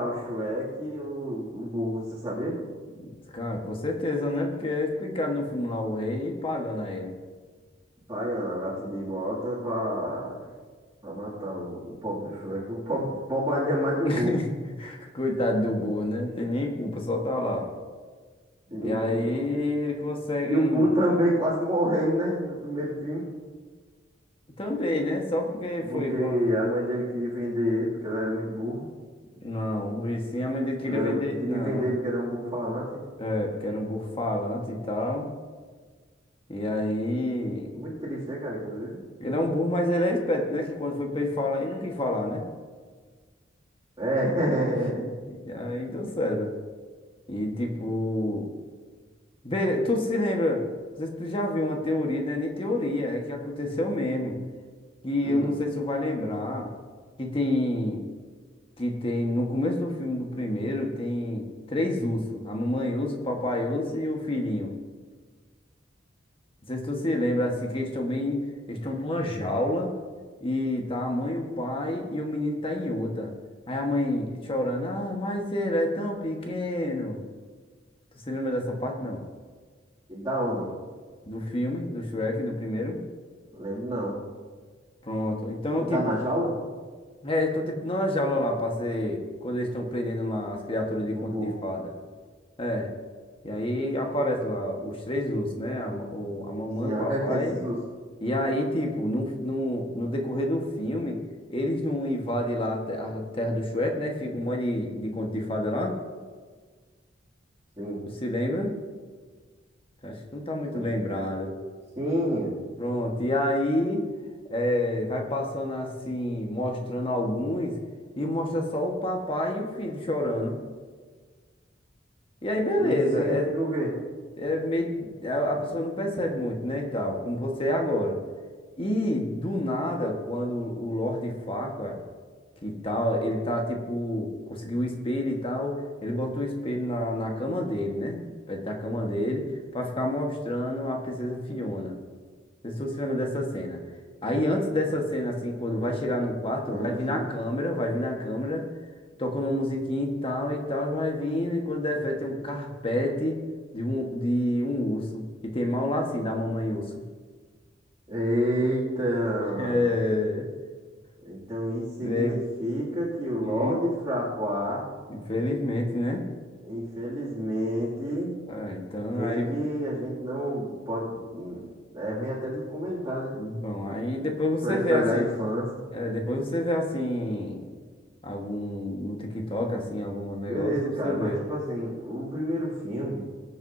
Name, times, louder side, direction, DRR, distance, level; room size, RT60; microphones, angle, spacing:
voice 1, 0.0-2.6 8.1-10.4 11.0-14.4 18.7-19.2 20.4-23.3 25.8-28.9 30.8-33.0 37.7-39.0 44.0-45.1 55.2-55.5 80.1-80.7 83.5-84.2 85.9-86.6 91.1-91.5 96.8-97.8 107.8-108.0 110.7-110.9 112.0-112.5 122.8-123.9 146.7-147.3 158.1-159.9 161.2-164.8 166.6-168.4 169.1-173.3 174.6-175.7 180.4-183.2, equal, 20° right, -9 dB, 2.5 m, -29 dB
voice 2, 3.3-7.1 14.0-14.4 14.8-17.7 18.8-20.9 24.6-26.5 29.4-31.9 33.2-35.3 36.5-37.7 39.2-42.4 44.9-45.0 45.3-46.5 47.3-48.5 49.4-50.6 51.0-54.4 55.0-56.7 57.2-58.1 58.8-64.7 66.7-69.9 70.4-73.3 73.7-77.2 78.2-79.2 81.3-83.0 85.0-86.0 87.2-91.9 92.6-92.9 93.4-97.6 98.2-101.2 101.5-106.0 108.2-108.7 110.0-111.5 112.8-114.0 114.5-117.7 118.2-120.6 122.4-123.5 124.4-128.2 128.8-132.0 132.6-138.2 138.5-142.0 142.6-143.8 144.2-148.7 149.2-153.4 153.7-156.9 159.6-160.5 162.0-162.4 163.4-163.8 165.1-166.2 168.5-169.6 173.4-175.3 175.9-177.7 178.2-181.4, left 1 dB, 30° left, 2 dB, 1.4 m, -28 dB
22.5 x 7.8 x 2.7 m, 1.5 s
head